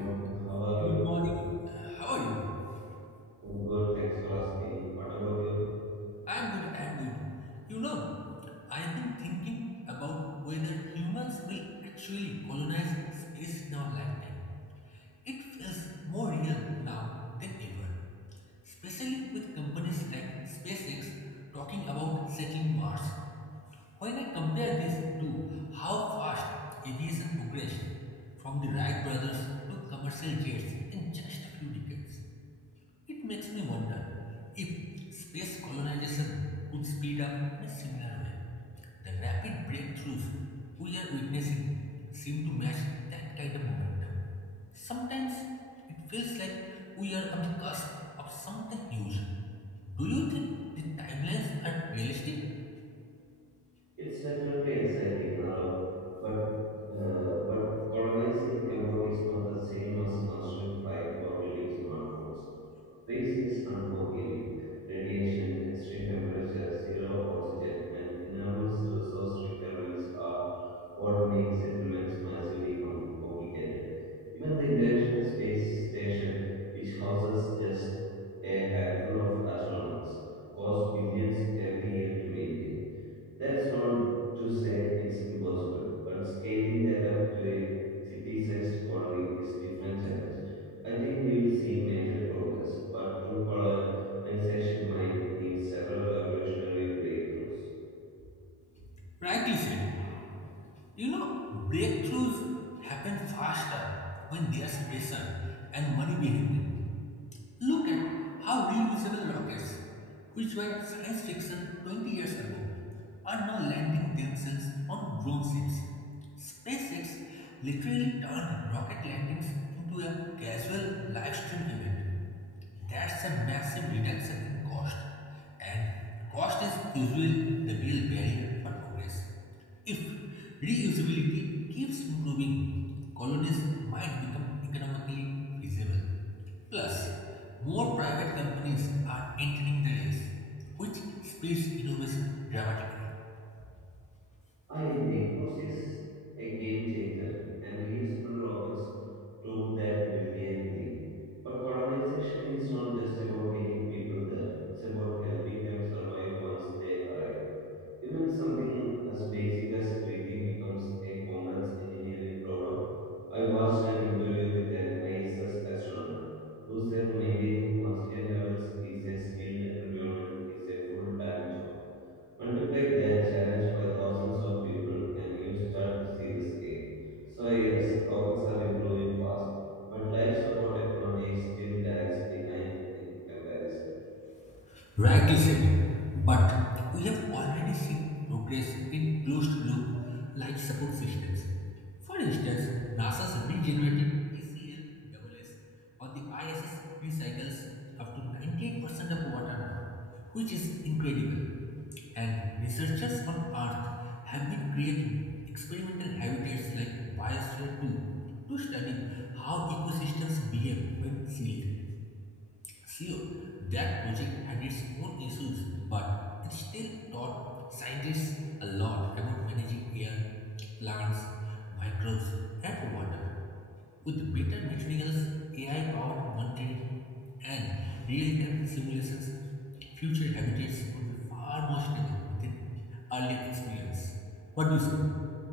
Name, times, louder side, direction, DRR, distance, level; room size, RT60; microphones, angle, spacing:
voice 1, 0.0-1.2 3.4-5.8 54.0-55.8 56.2-56.6 56.9-62.3 63.1-70.5 71.0-73.8 74.3-77.9 78.4-80.1 80.5-82.8 83.4-87.8 88.1-90.4 90.8-93.9 94.2-97.6 144.7-145.9 146.4-147.4 147.6-148.8 149.4-151.1 151.4-157.4 158.0-162.8 163.3-166.2 166.7-171.7 172.4-176.8 177.4-179.5 179.9-183.8, equal, 45° right, -14 dB, 1.2 m, -32 dB
voice 2, 0.8-2.4 6.3-7.2 7.7-8.1 8.7-11.6 12.0-14.3 14.9-17.9 18.7-23.1 24.0-26.4 26.8-27.8 28.4-32.2 33.1-34.0 34.6-34.8 35.1-36.4 36.7-38.3 39.0-40.3 40.8-41.7 42.1-44.2 44.7-45.4 45.9-47.9 48.2-49.2 49.9-52.4 99.2-100.6 101.0-102.4 102.8-103.9 104.3-106.7 107.6-109.8 110.4-112.6 113.2-115.8 116.4-122.0 122.7-125.0 125.3-125.9 126.2-129.2 129.9-132.7 133.2-136.0 136.7-140.3 140.8-143.1 184.7-185.7 186.1-186.6 186.9-191.4 192.1-194.9 195.1-195.5 196.0-197.7 198.0-199.8 200.3-201.4 202.1-205.2 205.5-208.0 208.5-211.7 212.8-216.1 216.4-217.4 217.7-218.3 218.6-220.2 220.6-222.3 222.6-223.3 224.1-225.3 225.5-226.9 227.4-229.3 230.0-232.6 232.9-235.0, left 1 dB, 20° left, -1 dB, 0.5 m, -33 dB
7.3 x 2.8 x 2.3 m, 2.6 s
wide cardioid pair, 145°, 41 cm